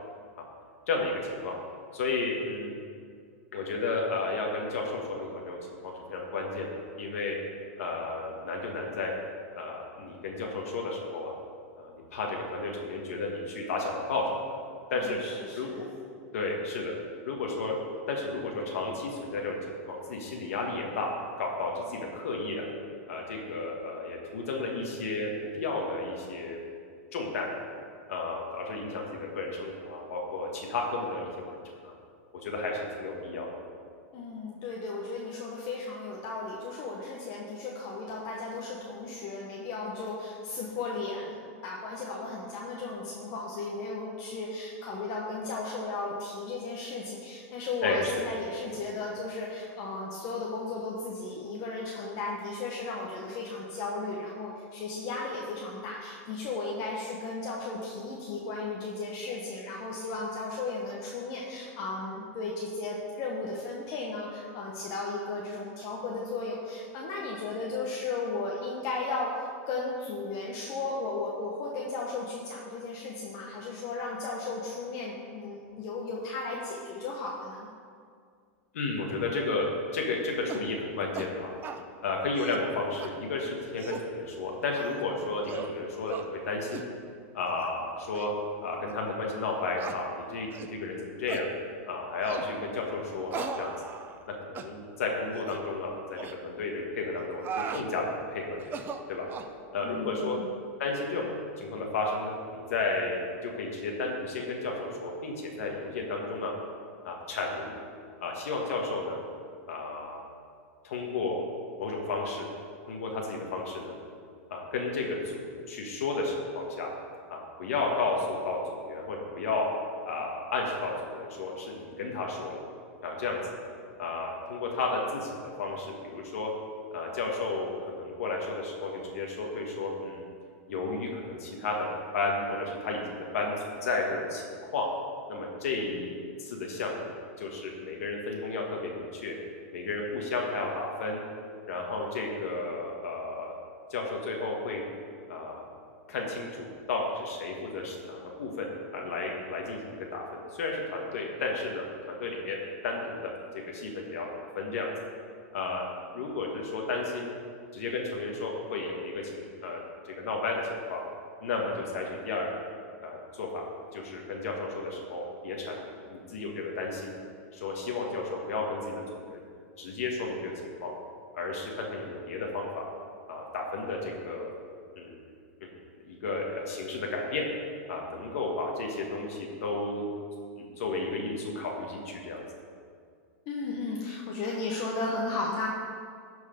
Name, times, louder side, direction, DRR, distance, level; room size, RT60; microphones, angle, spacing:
voice 1, 0.9-1.5 1.9-2.7 3.5-7.4 7.8-9.1 9.5-11.3 11.8-14.2 14.9-15.2 15.6-15.9 16.3-16.9 17.2-17.7 18.1-19.6 19.9-21.1 21.4-22.7 23.1-26.6 27.1-27.5 28.1-31.9 32.4-33.5 47.8-48.0 78.7-79.7 79.9-81.5 82.0-86.8 87.3-88.3 88.6-91.5 91.9-93.7 94.4-98.7 99.1-99.3 99.7-100.4 100.8-106.5 107.0-107.7 108.2-109.2 109.7-110.2 110.8-111.4 111.8-112.5 112.9-113.9 114.5-116.9 117.3-119.7 120.0-122.6 123.0-123.4 124.0-126.5 126.9-130.3 130.7-131.9 132.1-134.9 135.3-136.1 136.4-137.1 137.4-139.4 139.7-141.2 141.7-143.5 143.9-144.8 145.3-145.6 146.1-148.7 148.9-152.6 152.8-153.3 153.7-154.3 154.5-154.9 155.5-155.8 156.1-157.3 157.7-159.8 160.1-161.0 161.4-162.5 163.0-163.6 163.9-167.1 167.5-169.4 169.8-170.9 171.3-172.8 173.3-174.5 175.0-175.3 175.6-175.7 176.0-177.4 177.9-180.0 180.6-182.4, left 3 dB, 80° left, 0 dB, 1.5 m, -33 dB
voice 2, 14.9-15.8 34.1-77.7 99.8-100.5 183.5-185.7, left 3 dB, 50° left, -2 dB, 1.2 m, -35 dB
sound 1, 80.5-80.7 81.1-81.3 81.6-81.8 82.2-82.6 83.0-83.1 83.6-84.1 84.7-85.0 85.4-85.7 86.1-86.3 86.7-86.9 87.5-87.7 88.1-88.3 88.9-89.0 89.8-90.0 90.5-90.7 91.3-91.5 92.2-92.5 93.3-94.3 94.6-94.7 95.3-95.6 96.2-96.4 97.2-97.9 98.6-99.5, right 6 dB, 25° right, 0.6 m, -38 dB
11.0 x 4.7 x 5.2 m, 2.2 s
hypercardioid pair, 125°, 8 cm